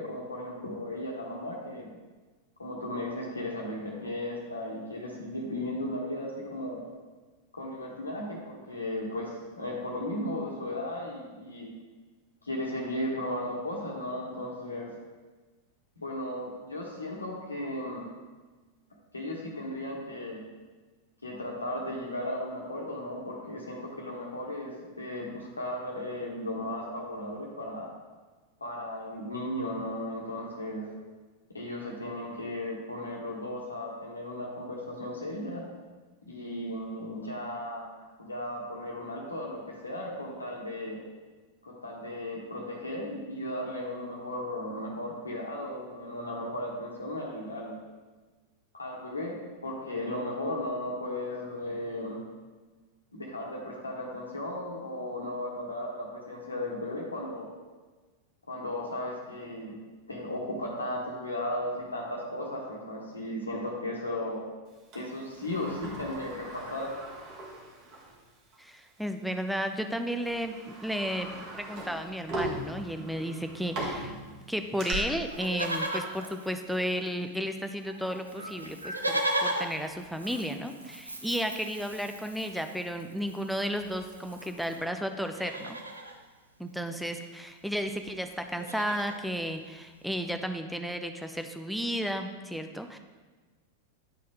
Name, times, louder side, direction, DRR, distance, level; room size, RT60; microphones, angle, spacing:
voice 1, 0.0-1.9 2.6-6.8 7.5-11.7 12.4-14.9 16.0-18.1 19.1-20.4 21.2-27.9 28.6-30.9 31.5-35.6 36.2-41.0 41.6-47.8 48.7-49.3 49.6-52.2 53.1-57.5 58.5-59.8 60.1-64.4 64.9-66.9, left 1 dB, 80° left, -1 dB, 1.2 m, -35 dB
Sliding door, 64.9-68.2 68.5-68.6 69.5-69.7 70.2-74.9, right 2 dB, 35° right, 1.6 m, -39 dB
voice 2, 68.6-74.1 74.5-85.8 86.6-93.0, equal, ahead, 6 dB, 0.5 m, -33 dB
Livestock farm animals working animals, 75.3-77.3 77.6-77.7 77.9-84.8 85.3-86.2 87.4-87.5 87.7-87.9 88.3-89.3 89.9-90.0, right 1 dB, 85° right, 0.6 m, -36 dB
9.5 x 4.2 x 3.6 m, 1.3 s
figure-of-eight pair, 90°, 0 cm